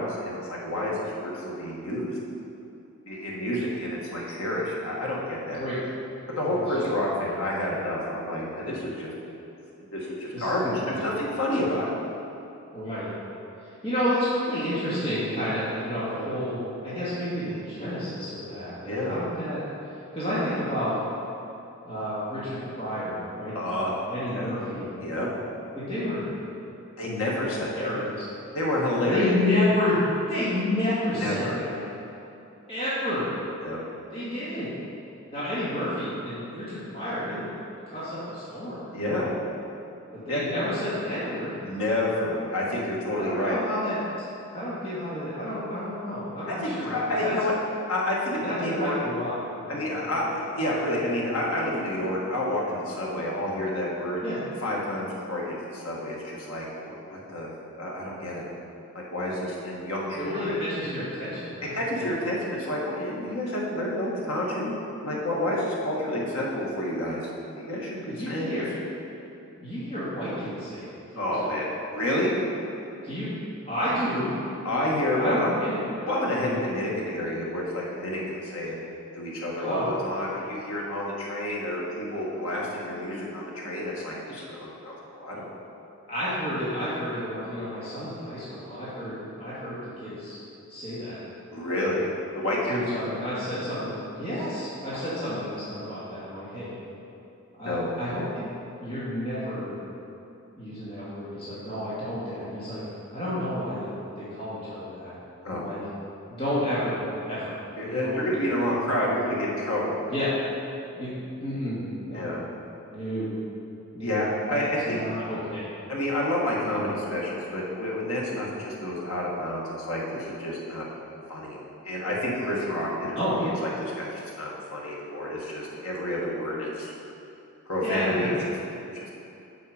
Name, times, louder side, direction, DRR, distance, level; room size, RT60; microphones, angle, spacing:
voice 1, 0.0-2.1 3.1-5.6 6.4-9.1 9.8-11.9 18.9-19.2 23.5-24.6 25.0-25.3 27.0-27.9 28.5-29.4 31.1-31.6 33.6-33.8 38.9-39.3 40.3-40.4 41.6-43.5 46.5-47.5 47.9-49.0 49.7-54.2 54.6-57.5 57.8-58.4 58.9-60.6 61.7-68.6 71.2-72.3 74.6-75.5 76.0-78.7 79.1-85.5 91.5-92.1 92.4-92.8 94.9-95.1 97.6-97.9 105.4-105.7 107.8-110.0 112.1-112.4 114.0-115.0 115.9-120.8 121.3-121.6 121.8-126.9 127.7-128.3 128.9-129.1, left 1 dB, 85° left, -4 dB, 1.7 m, -29 dB
voice 2, 8.4-8.8 10.3-10.9 12.7-13.1 13.8-19.6 20.1-21.0 21.8-24.9 25.7-26.3 27.5-28.1 29.1-30.0 30.3-31.9 32.7-33.3 34.1-34.7 35.3-37.5 37.9-38.8 40.1-41.5 43.2-44.0 44.5-47.3 48.4-49.3 49.6-50.2 54.2-54.4 60.2-62.1 68.1-68.6 69.6-71.5 73.0-73.3 73.6-74.3 75.2-75.8 79.6-79.9 86.1-90.4 90.7-91.2 91.6-91.9 92.7-96.7 97.6-98.5 98.8-99.7 100.6-102.8 103.1-103.9 104.2-105.1 105.5-105.8 106.3-107.6 108.0-108.2 110.1-110.3 110.9-112.2 112.9-113.3 113.9-115.7 123.2-123.4 127.8-128.4, left 1 dB, 25° left, -12 dB, 2.1 m, -31 dB
7.9 x 6.7 x 5.0 m, 2.8 s
head